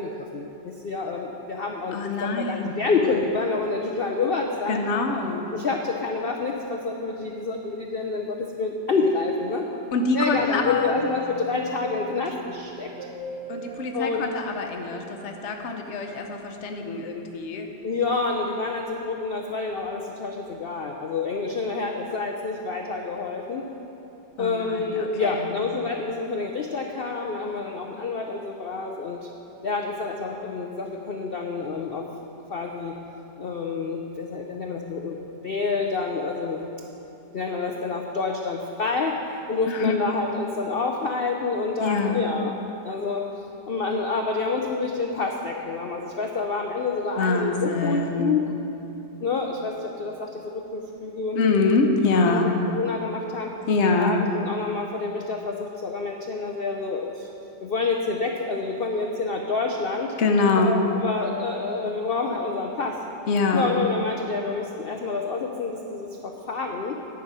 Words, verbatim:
Weißt du, ja, wir haben auch oh, nicht lernen können, wir waren aber in der totalen Überzahl. Genau. Ich hatte keine Waffen, nichts, was sollten wir die, sollten wir die dann in Gottes Willen angreifen, ne? Und die ja, konnten ja, aber... Wir erstmal für drei Tage in den Knast gesteckt. Und die Polizei und konnte aber Englisch, das heißt, da konntet ihr euch erstmal verständigen irgendwie. Ja, die waren halt so grob und das war ihnen auch alles total scheißegal. Also Englisch hinterher, das hat jetzt nicht weitergeholfen. Oh, ähm, okay. Ja, da muss man weiter, bis wir von den Richter kamen, da haben wir dann auch einen Anwalt und so was und der hat uns dann erstmal gesagt, wir können dann ähm, auf quasi, ähm, wie nennen wir das, Bail, dann, also, wie nennen wir das dann auf Deutsch dann frei und durften dann da halt uns dann aufhalten und dann, ja, ja also, man, aber die haben uns wirklich den Pass weggenommen. Also ich weiß, da war am Ende sogar ein Rückruflug. Ne? Ich weiß nicht, ob du das sagst, diese Rückruflüge, mhm, ja. die wir gemacht haben. Ja. Und auch nochmal vor dem Richter versucht zu argumentieren, dass wir so, wir wollen jetzt hier weg, also wir kommen jetzt hier nach Deutschland. Genau. Aber äh, wir brauchen halt unseren Pass. Ja. Und dann meinte der, wir müssten erstmal das aussetzen, bis dieses Verfahren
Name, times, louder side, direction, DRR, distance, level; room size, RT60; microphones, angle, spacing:
voice 1, 0.0-4.8 5.5-9.7 10.1-12.9 13.9-14.4 17.8-23.6 24.4-29.3 29.6-32.1 32.5-32.9 33.4-35.2 35.4-36.7 37.3-42.6 42.8-43.2 43.7-48.4 49.2-51.4 52.3-53.5 54.0-57.3 57.6-60.1 60.6-63.0 63.5-66.9, left 4 dB, 75° left, 2 dB, 0.5 m, -28 dB
voice 2, 1.9-2.9 4.7-5.4 9.9-10.9 13.5-17.7 24.4-25.5 39.7-40.0 41.8-42.2 47.2-48.4 51.3-52.5 53.7-54.2 60.2-60.8 63.3-63.7, left 3 dB, 50° left, 3 dB, 1.0 m, -24 dB
sound 1, 10.3-15.8 16.1-16.3, right 1 dB, 80° right, 2.1 m, -42 dB
11.0 x 5.9 x 8.1 m, 3.0 s
omnidirectional pair, 1.9 m